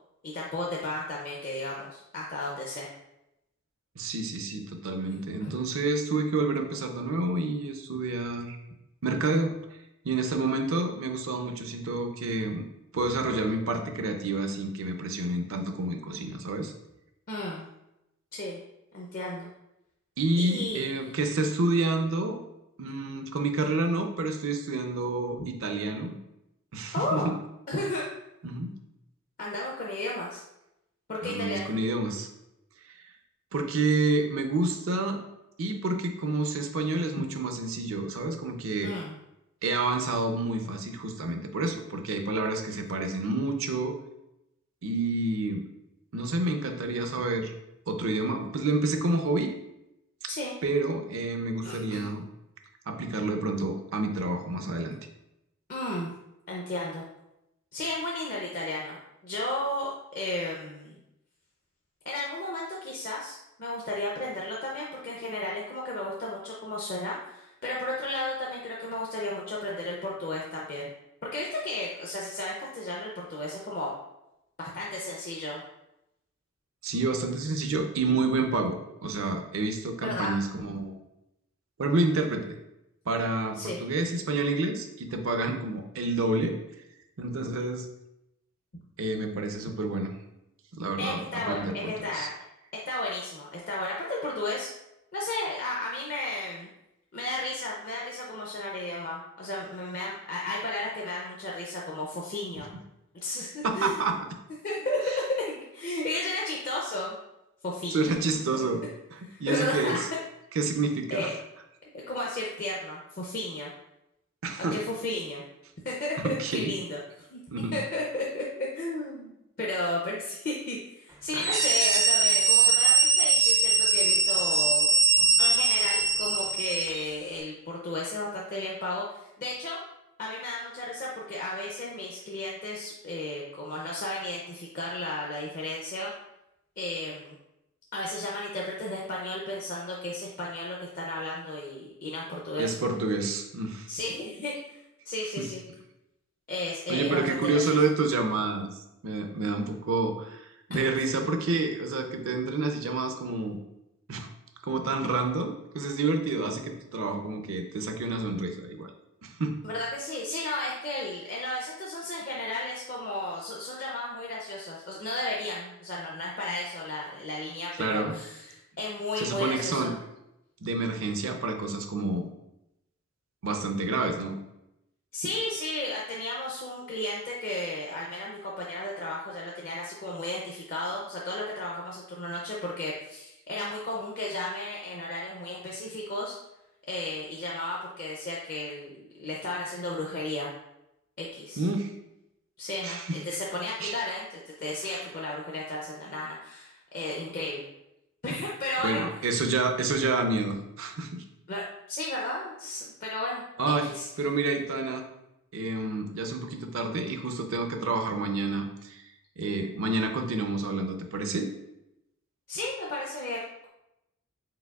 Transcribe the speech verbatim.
y tampoco te pagan tan bien que digamos, hasta donde sé. Sí, sí, sí, totalmente. Entonces tuve que volver a empezar de nuevo y estudiar mercadeo. Y en este momento me ha gustado mucho. Siento que puedo desarrollar mi parte creativa sin que me presionen tanto como en cocina, ¿sabes? Mm, sí, entiendo. Y Y, eh, que esté estudiando, mm, con mi carrera no, pero estoy estudiando italiano. oh, Ujú. andamos con idiomas. ¿Por qué Andamos con italiano? idiomas. Porque me gusta y porque como sé español es mucho más sencillo, ¿sabes? Como que Mm, he avanzado muy fácil justamente por eso, porque hay palabras que se parecen mucho y no sé, me encantaría saber otro idioma. Pues lo empecé como hobby, sí. pero eh, me gustaría aplicarlo de pronto a mi trabajo más adelante. Mm, entiendo. Sí, es muy lindo el italiano. Yo, em, en algún momento quizás me gustaría aprenderlo también porque en general es como que me gusta mucho cómo suena, pero por otro lado también creo que me gustaría mucho aprender el portugués también. Porque viste que, o sea, si sabes castellano, el portugués es como bastante sencillo, Sí, bastante sencillo y muy buen pago. O sea, he visto ¿verdad? campañas como, por ejemplo, intérprete para Sí. portugués, español, inglés y te pagan como el doble. Entonces, eh, me parece súper bueno, la Es verdad, que está, bu- aprender es que está, portugués. está buenísimo, está bueno. Aparte el portugués, no sé, a, a mí me, me da risa, me da risa cómo suena el idioma. O sea, me, me da- a- hay palabras que me dan mucha risa, como fofiño. Y que suena chistoso. Suena Fofiño. chistoso. ¿Y eso qué es? ¿Qué significa? Eh, es como decir tierno, fofiño. ¿A qué fofiño? Qué Ok. lindo. Ujú. Pero, pero sí. Sí, no sé, o sea, me- como que me da risa y sí es cierto que he visto en general como que el portugués es bastante bien pago. De hecho, a mí me da mucha risa porque a veces mis clientes, eh, como no saben identificar la, la diferencia, em, a veces llaman intérpretes de español pensando que es español lo que están hablando y, y no es Y es portugués. portugués. Mm. Sí, sí, sí, sí. Es, Oye, es pero qué bastante curioso lo de gracioso. tus llamadas. Me, me da un poco de risa porque, o sea, que te entren así llamadas como, como tan random, pues es divertido. Hace que tu trabajo como que te saque una sonrisa igual. ¿Verdad que sí? Sí, no, es que el, el novecientos once en general es como, so- son llamadas muy graciosas. O sea, no deberían, o sea, no, no es para eso la, la línea, pero Claro, es muy, se muy supone que son gracioso. de emergencia para cosas como bastante graves, ¿no? Sí, sí, ah, teníamos un cliente que al menos mis compañeros de trabajo ya lo tenían así como muy identificado, o sea, todos los que trabajamos en turno noche, porque era muy común que llame en horarios muy específicos eh, y llamaba porque decía que el- le estaban haciendo brujería X. Mm. Sí, ¿no? Y te- se ponía a explicar, ¿eh? Te, te- te decía, tipo, la brujería estaba haciendo nada, eh, increíble. Pero bueno, Bueno, eso ya, eso ya da miedo. ver- sí, ¿verdad? S- Pero bueno, Ay, X. pero mira, Itana, em, ya es un poquito tarde y justo tengo que trabajar mañana. Eh, mañana continuamos hablando, ¿te parece? Sí, me parece bien.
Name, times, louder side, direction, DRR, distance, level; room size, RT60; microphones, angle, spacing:
voice 1, 0.2-2.9 5.4-5.6 17.3-17.7 18.3-18.6 18.9-19.5 20.4-21.0 26.9-27.3 27.7-28.0 29.4-30.4 31.1-31.7 38.8-39.2 50.3-50.6 51.6-52.0 55.7-56.1 56.5-57.0 57.7-59.0 59.2-61.0 62.1-70.9 71.2-73.9 74.6-75.6 80.0-80.3 83.5-83.8 91.0-92.3 92.9-94.7 95.1-96.7 97.1-102.7 103.2-104.1 104.6-107.2 107.6-108.2 109.2-110.2 111.1-111.4 111.9-113.7 114.7-115.4 115.8-117.0 117.3-124.9 125.4-129.8 130.2-136.1 136.8-137.3 137.9-142.8 143.9-144.8 145.0-145.6 146.5-147.7 159.6-169.9 175.1-186.4 186.9-190.5 191.2-191.7 192.6-197.6 198.2-199.0 201.5-201.6 201.9-204.1 212.5-213.4, left 2 dB, 40° left, -3 dB, 0.5 m, -34 dB
voice 2, 4.0-8.6 9.0-9.6 10.0-12.7 12.9-16.7 20.2-22.4 22.8-26.2 26.7-27.3 28.4-28.7 31.2-32.3 33.5-35.2 35.6-38.9 39.6-44.0 44.8-45.6 46.1-47.5 47.9-49.5 50.6-52.2 52.9-55.0 76.8-81.0 81.8-82.6 83.1-86.6 87.2-87.9 89.0-90.1 90.7-92.3 103.6-104.2 107.9-108.8 109.4-110.0 110.6-111.3 114.4-114.8 116.2-116.8 117.5-117.8 142.6-143.9 145.4-145.5 146.9-148.7 149.0-150.4 150.7-153.6 154.1-154.3 154.6-158.9 159.2-159.6 167.8-168.2 169.2-169.9 170.6-172.3 173.4-174.4 191.6-191.9 192.8-193.2 193.8-193.9 198.8-201.2 203.6-203.9 204.2-205.0 205.5-209.0 209.4-211.5, right 3 dB, 70° right, 5 dB, 0.5 m, -29 dB
sound 1, 121.3-127.0, right 4 dB, 15° right, 0.4 m, -22 dB
4.8 x 4.1 x 2.3 m, 0.86 s
head